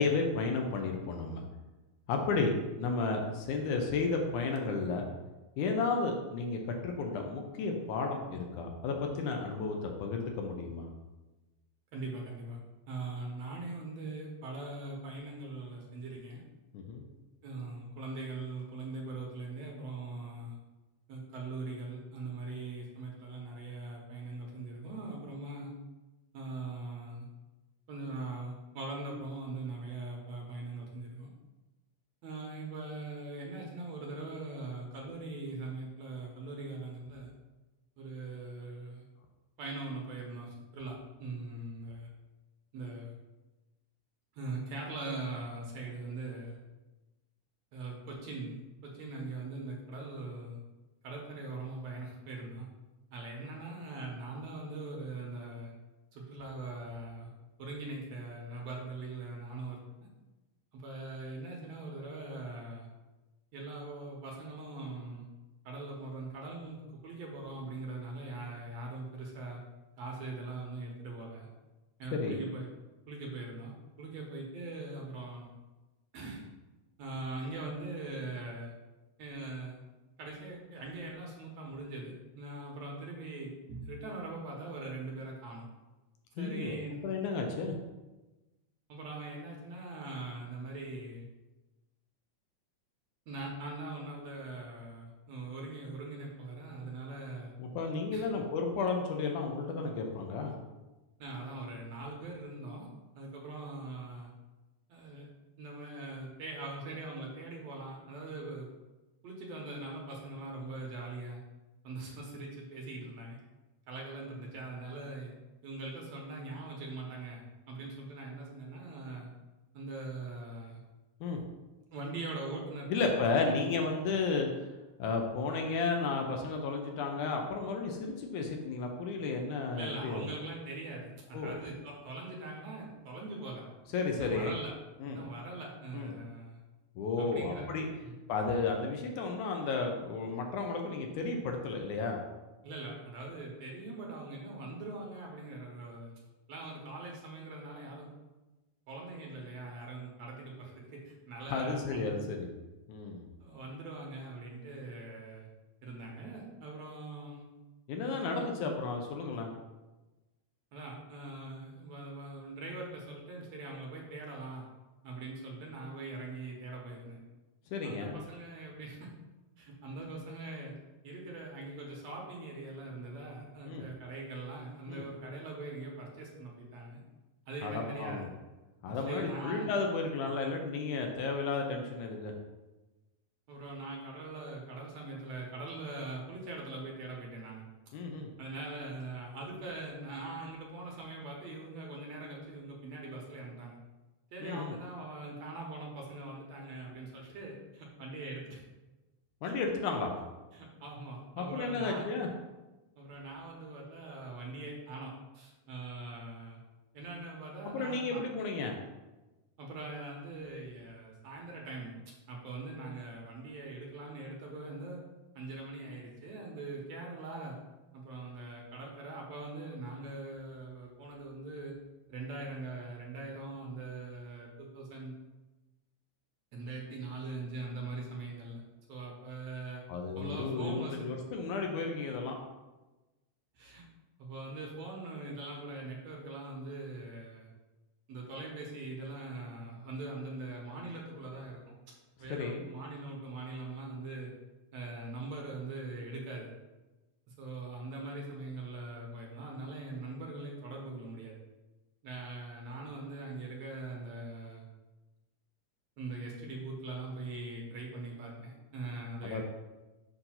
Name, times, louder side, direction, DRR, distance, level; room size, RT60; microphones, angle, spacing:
voice 1, 0.0-1.5 2.1-5.1 5.6-10.9 16.7-17.0 72.1-72.4 86.4-86.8 87.0-87.7 97.6-100.6 121.2-121.4 122.9-124.7 125.0-130.3 131.3-131.5 133.9-134.5 135.0-135.2 135.9-136.1 137.0-137.9 138.3-142.2 151.5-152.4 152.9-153.2 157.9-159.5 167.7-168.2 173.6-173.8 174.9-175.0 177.6-178.3 178.8-182.3 187.9-188.3 194.4-194.7 199.4-200.2 201.4-202.3 207.6-208.8 229.9-232.4 242.3-242.6 259.2-259.4, left 4 dB, 85° left, 2 dB, 2.2 m, -33 dB
voice 2, 11.9-12.6 12.9-16.4 17.4-20.6 21.1-25.7 26.3-27.3 27.9-31.3 32.2-37.3 38.0-39.1 39.6-42.1 42.7-43.1 44.3-46.6 47.7-50.6 51.0-52.7 53.1-55.7 56.1-57.3 57.6-59.8 60.7-62.9 63.5-65.3 65.7-66.8 67.0-69.6 70.0-71.5 72.0-72.7 73.1-73.7 74.0-75.5 76.1-76.4 77.0-78.7 79.2-79.8 80.2-85.6 86.4-87.2 88.9-91.3 93.3-97.5 98.1-98.3 101.2-102.9 103.1-104.3 104.9-105.3 105.6-108.7 109.2-111.4 111.8-113.4 113.9-115.3 115.6-119.3 119.7-120.8 121.9-123.5 129.8-133.7 134.1-134.7 135.1-136.6 137.2-137.7 138.0-138.2 138.5-138.7 142.6-146.1 146.5-148.1 148.9-152.2 153.4-155.5 155.8-157.4 158.0-158.5 160.7-164.7 165.0-167.2 167.8-169.1 169.6-170.7 171.0-177.0 177.5-178.3 178.8-179.7 183.5-187.6 188.4-193.8 194.3-198.6 199.4-199.5 200.5-202.1 203.0-206.6 206.9-208.2 209.6-211.9 212.3-215.0 215.3-217.6 217.9-221.8 222.1-225.1 226.5-228.6 228.9-229.8 230.2-231.1 232.1-232.2 233.6-233.8 234.2-237.5 238.1-241.6 242.2-244.3 244.7-246.5 247.4-251.4 252.0-254.6 256.0-259.4, right 2 dB, 70° right, -1 dB, 2.0 m, -42 dB
7.1 x 2.7 x 5.6 m, 1.1 s
omnidirectional pair, 3.4 m